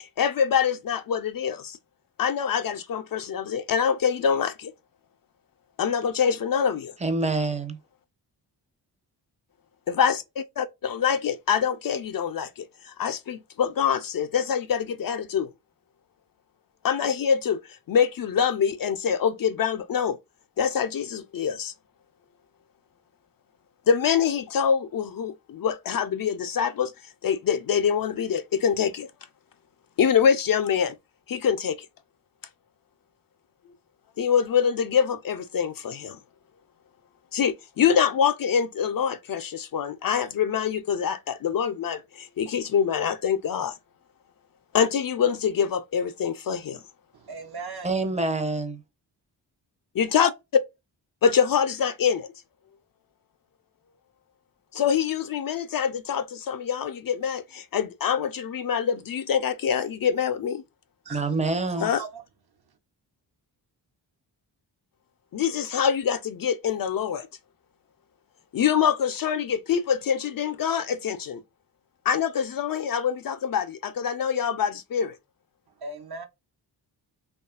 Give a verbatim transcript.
Everybody's not what it is. I know I got a strong personality, and I don't care you don't like it. I'm not going to change for none of you. Amen. If I say something you don't like it, I don't care you don't like it. I speak what God says. That's how you got to get the attitude. I'm not here to make you love me and say, oh, get brown. No, that's how Jesus is. The minute he told who, what, how to be a disciples, they, they, they didn't want to be there. They couldn't take it. Even the rich young man, he couldn't take it. He was willing to give up everything for him. See, you're not walking into the Lord, precious one. I have to remind you because the Lord, remind, he keeps me reminded. I thank God. Until you're willing to give up everything for him. Amen. Amen. You talk, but your heart is not in it. So he used me many times to talk to some of y'all. You get mad. And I want you to read my lips. Do you think I care? You get mad with me? No, ma'am. Huh? This is how you got to get in the Lord. You're more concerned to get people attention than God attention. I know because it's on here. I wouldn't be talking about it because I know y'all about the Spirit. Amen.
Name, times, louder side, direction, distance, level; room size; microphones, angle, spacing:
voice 1, 0.0-1.8 2.2-4.7 5.8-6.9 9.9-15.5 16.8-17.6 17.9-20.2 20.6-21.7 23.9-26.9 27.2-29.1 30.0-30.9 31.3-31.8 34.2-36.2 37.3-43.8 44.7-46.8 50.0-50.3 51.2-52.3 54.7-60.6 61.8-62.0 65.3-67.3 68.5-71.4 72.1-75.1, left 7 dB, 50° left, 0.4 m, -25 dB
voice 2, 7.0-7.8 47.8-48.8 61.1-61.9, right 3 dB, 15° right, 0.6 m, -26 dB
voice 3, 47.1-47.9 61.0-62.2 75.8-76.3, right 3 dB, 55° right, 0.7 m, -39 dB
2.6 x 2.4 x 2.3 m
cardioid pair, 55°, 45 cm